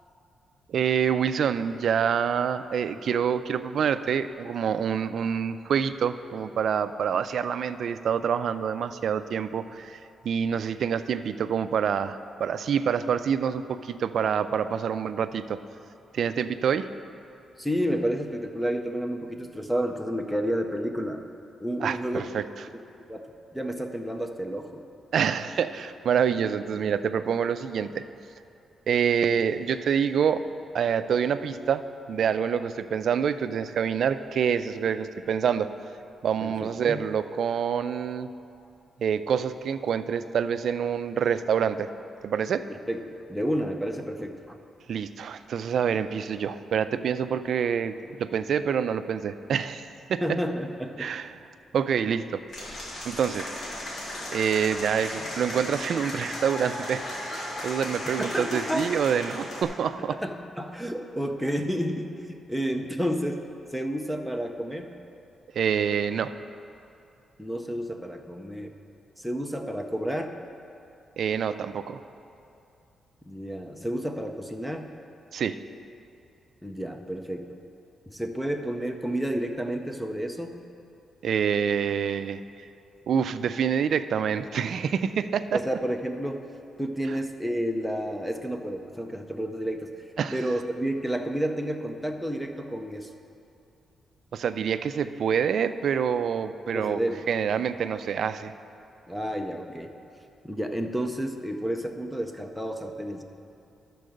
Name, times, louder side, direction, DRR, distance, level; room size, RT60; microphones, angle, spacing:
voice 1, 0.7-10.0 10.2-15.6 16.1-16.9 21.8-22.5 25.1-28.0 28.9-30.4 30.7-35.7 36.2-38.3 39.0-41.9 42.2-42.6 44.9-50.2 51.0-51.3 51.7-52.4 53.0-53.5 54.3-57.0 57.3-60.2 65.5-66.3 71.2-72.0 75.3-75.6 81.2-82.7 83.1-85.6 87.1-87.2 90.2-90.4 94.3-97.0 97.3-98.5, right 7 dB, 65° right, 12 dB, 0.3 m, -26 dB
voice 2, 17.6-21.2 21.6-22.3 23.1-23.2 23.5-24.7 36.4-37.0 42.7-43.0 43.3-44.6 50.2-51.1 58.2-58.9 60.1-63.4 63.7-64.9 67.4-68.7 69.2-70.4 73.3-74.9 76.6-77.6 78.1-80.5 85.5-86.5 86.8-89.9 90.3-93.1 96.7-97.2 99.1-99.9 100.4-103.2, equal, ahead, 4 dB, 0.6 m, -30 dB
Applause / Crowd, 52.5-59.6, left 1 dB, 40° left, 1.9 m, -35 dB
12.0 x 4.6 x 6.4 m, 2.6 s
cardioid pair, 125°, 0 cm